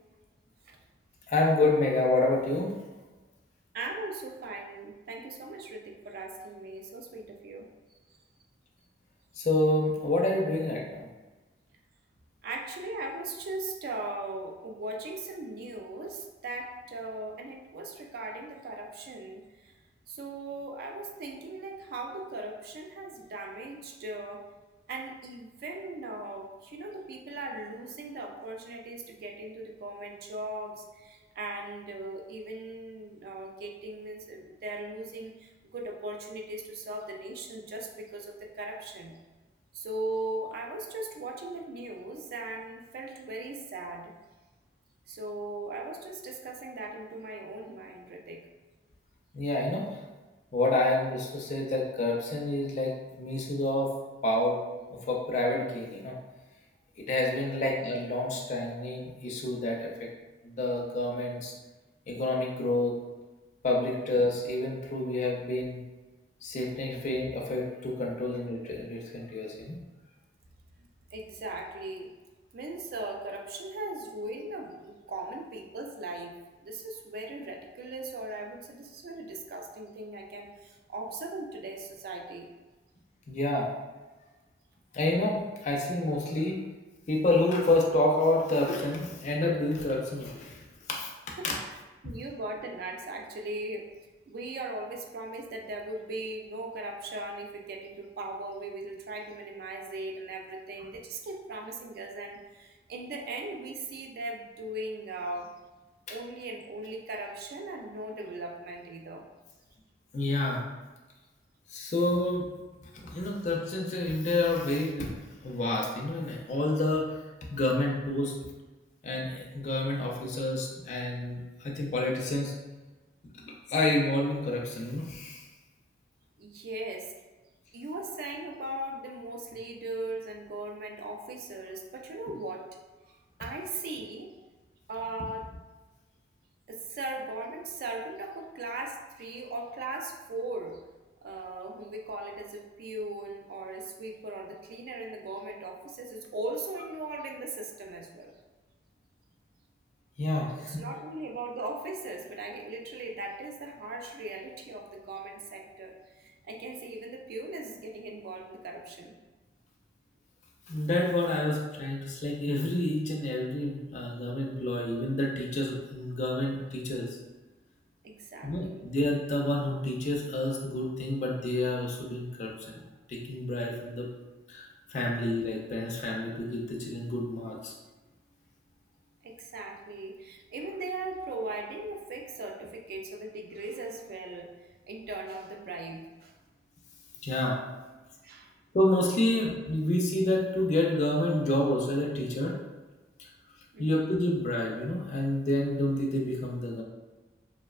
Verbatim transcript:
I'm good, Mega. What about you? I'm also fine. Thank you so much, Ritik, for asking me. So sweet of you. So, what are you doing right now? Actually, I was just uh, watching some news that, uh, and it was regarding the corruption. So I was thinking like how the corruption has damaged, uh, and even uh, you know the people are losing the opportunities to get into the government jobs, and uh, even uh, getting means uh, they are losing good opportunities to serve the nation just because of the corruption. So I was just watching the news and felt very sad. So I was just discussing that into my own mind, Ritik. Yeah, you know, what I am used to say that corruption is like misuse of power for private gain. You know, it has been like a long-standing issue that affect the government's economic growth, public trust, even through we have been significant effort to control in ret- recent years. You know. Exactly. Means uh, corruption has ruined the common people's life. This is very ridiculous, or I would say this is very disgusting thing I can observe in today's society. Yeah, and you know, I see mostly people who first talk about corruption end up doing corruption. You got the nuts. Actually, we are always promised that there would be no corruption if we get into power. We will try to minimize it and everything. They just keep promising us, and in the end, we see them doing uh, only and only corruption and no development either. Yeah. So, you know, corruption in India are very vast. You know, and all the government posts and government officers and I think politicians are involved in corruption. You know. Yes, you were saying about the most leaders and government officers, but you know what? I see uh, a ser- government servant of a class three or class four, uh, whom we call it as a peon or a sweeper or the cleaner in the government offices, is also involved in the system as well. Yeah. It's not only about the officers, but I literally that is the harsh reality of the government sector. I can see even the peon is getting involved in the corruption. That's what I was trying to say. Like every each and every uh, government employee, even the teachers, government teachers, you know, Exactly. they are the one who teaches us good thing, but they are also doing corruption, taking bribe from the family, like parents' family, to give the children good marks. Exactly. Even they are providing a fake certificates or the degrees as well in turn of the bribe. Yeah. So mostly we see that to get government job also as a teacher, you have to Mm-hmm. give bribe, you know, and then don't think they become the government.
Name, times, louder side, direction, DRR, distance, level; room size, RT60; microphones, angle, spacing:
voice 1, 1.3-2.7 9.4-11.1 49.3-49.8 50.5-53.9 54.2-54.6 55.1-56.1 57.0-60.1 60.4-61.5 62.1-63.0 63.6-65.8 66.4-69.8 83.3-83.7 84.9-86.6 87.1-90.5 90.9-91.1 91.4-91.6 92.0-92.2 110.1-110.6 111.7-112.5 113.0-115.1 115.4-117.1 117.5-118.3 119.0-122.5 123.7-125.4 150.2-150.8 160.7-167.1 168.4-172.8 173.1-174.1 174.5-177.7 187.2-187.6 188.7-192.5 193.8-196.8, left 2 dB, 40° left, -1 dB, 0.4 m, -29 dB
voice 2, 3.7-7.7 12.4-19.7 20.1-24.5 24.9-39.2 39.7-44.2 45.1-48.5 57.6-57.7 71.1-72.1 72.5-76.4 76.6-82.5 91.4-91.5 92.0-93.9 94.3-105.5 106.1-109.3 126.4-127.1 127.7-132.8 133.4-134.3 134.9-135.5 136.7-140.8 141.2-148.3 150.6-159.1 168.0-168.8 179.2-184.5 184.9-186.3 188.2-188.5 193.7-194.1, right 2 dB, 55° right, 3 dB, 0.3 m, -39 dB
2.6 x 2.0 x 2.3 m, 1.2 s
head